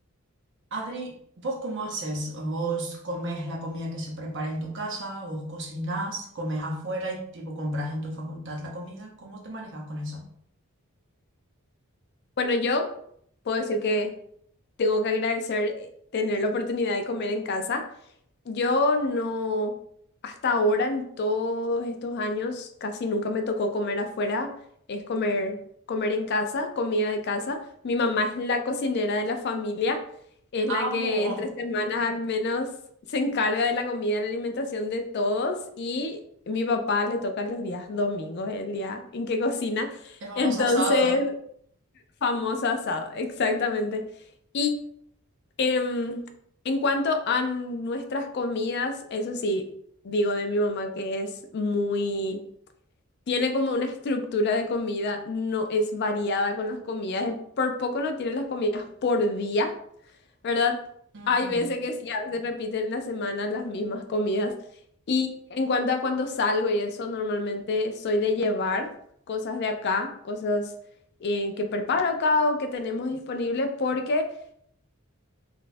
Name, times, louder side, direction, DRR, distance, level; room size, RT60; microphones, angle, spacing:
voice 1, 0.7-10.2 30.7-31.4 40.2-41.2 61.1-61.7, right 1 dB, 55° right, 1 dB, 0.7 m, -32 dB
voice 2, 12.4-13.0 13.5-14.1 14.8-17.9 18.5-19.7 20.2-24.5 24.9-25.6 25.9-30.0 30.5-32.7 33.1-36.2 36.5-41.3 42.2-44.1 44.5-44.8 45.6-46.2 46.6-49.6 50.0-52.4 53.3-59.7 60.4-60.8 61.3-64.5 65.1-68.9 69.3-70.7 71.2-74.3, left 2 dB, 50° left, 6 dB, 0.4 m, -27 dB
4.0 x 2.3 x 2.6 m, 0.67 s
head